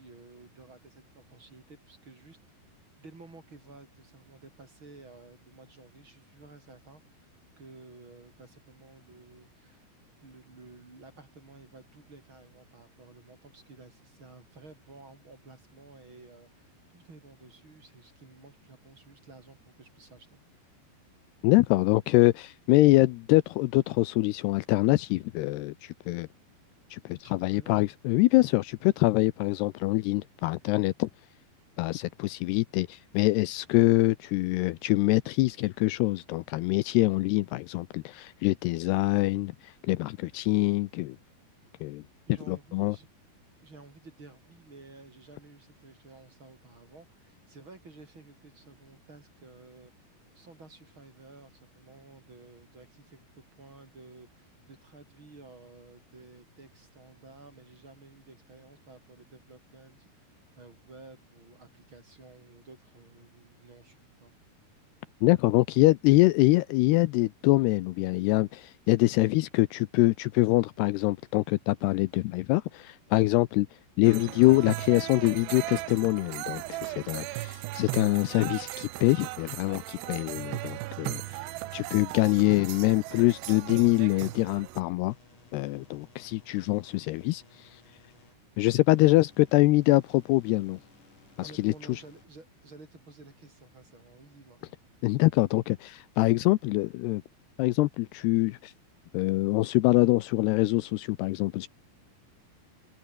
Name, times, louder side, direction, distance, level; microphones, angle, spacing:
voice 1, 0.0-2.4 3.0-9.9 10.2-20.4 24.3-24.4 27.2-27.8 42.3-43.1 43.6-49.9 50.3-60.3 60.5-64.3 86.1-86.2 91.4-94.6, right 3 dB, 30° right, 4.8 m, -53 dB
voice 2, 21.4-26.3 26.9-31.1 31.8-41.2 41.8-42.0 42.5-43.0 65.2-73.7 74.0-81.2 81.7-85.1 85.5-87.8 88.6-90.8 91.4-92.0 95.0-97.2 97.6-98.7 99.1-101.7, left 20 dB, 80° left, 2.5 m, -24 dB
sound 1, 74.0-84.8, right 19 dB, 80° right, 2.8 m, -37 dB
sound 2, 79.6-92.3, left 4 dB, 45° left, 8.5 m, -60 dB
omnidirectional pair, 5.0 m